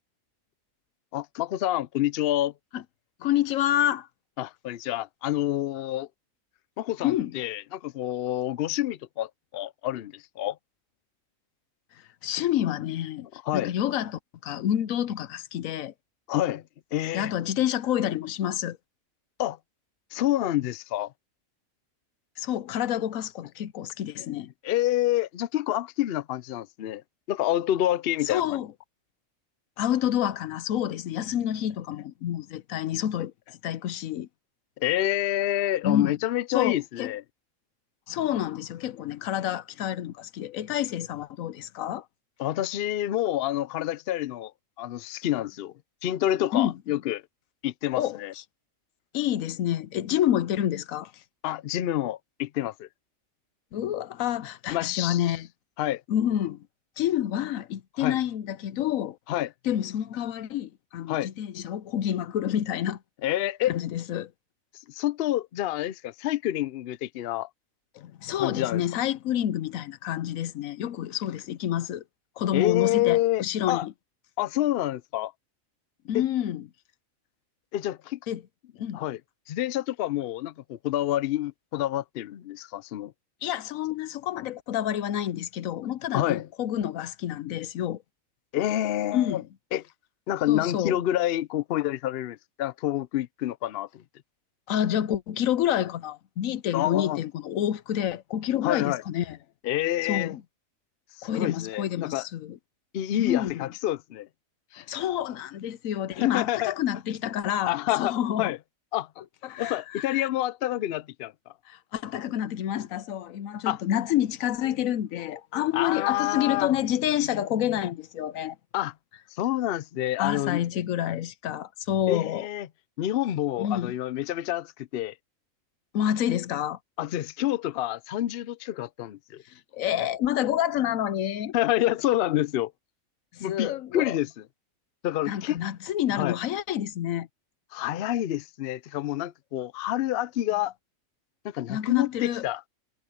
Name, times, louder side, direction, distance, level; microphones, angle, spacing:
voice 1, 1.1-2.5 4.4-6.1 6.8-10.6 13.2-13.7 16.3-16.6 16.9-17.3 19.4-19.6 20.1-21.1 24.6-27.0 27.3-28.6 34.8-37.2 42.4-44.5 44.8-45.7 46.0-47.2 47.6-48.3 51.4-52.9 54.7-55.2 55.8-56.0 58.0-58.2 59.3-59.5 61.1-61.3 63.2-63.8 64.9-67.5 68.4-68.8 72.5-73.9 74.4-75.3 76.1-76.2 77.7-78.2 78.9-79.2 79.5-83.1 86.1-86.5 88.5-89.4 89.7-89.8 90.3-94.0 96.7-97.2 98.6-99.0 99.6-100.4 101.2-102.3 102.9-104.3 106.2-106.7 107.6-108.6 108.9-109.1 109.6-111.3 113.7-113.8 115.7-116.7 118.7-118.9 119.3-120.6 122.1-122.7 123.0-125.1 127.0-129.4 131.5-132.7 133.4-134.3 135.0-135.6 136.1-136.4 137.7-140.7 141.4-142.6, left 13 dB, 60° left, 0.7 m, -28 dB
voice 2, 3.2-4.1 7.0-7.4 12.2-13.3 13.5-15.9 17.1-18.8 22.4-24.5 28.2-28.7 29.8-33.3 33.6-34.3 35.8-36.2 36.5-37.1 38.1-42.0 46.5-46.7 48.0-48.2 49.1-51.1 53.7-55.5 56.1-56.7 57.0-59.2 59.6-63.0 63.7-64.3 67.9-72.0 72.4-73.9 76.0-76.7 78.3-78.4 78.8-79.0 83.4-88.0 89.1-89.4 90.5-91.0 94.7-99.4 100.1-100.4 101.2-102.6 103.2-103.7 104.7-108.5 109.2-110.3 111.7-118.6 120.2-122.5 123.6-123.9 125.9-126.8 129.7-131.5 133.3-134.2 135.3-137.3 141.7-142.5, left 11 dB, 85° left, 1.1 m, -28 dB
omnidirectional pair, 1.4 m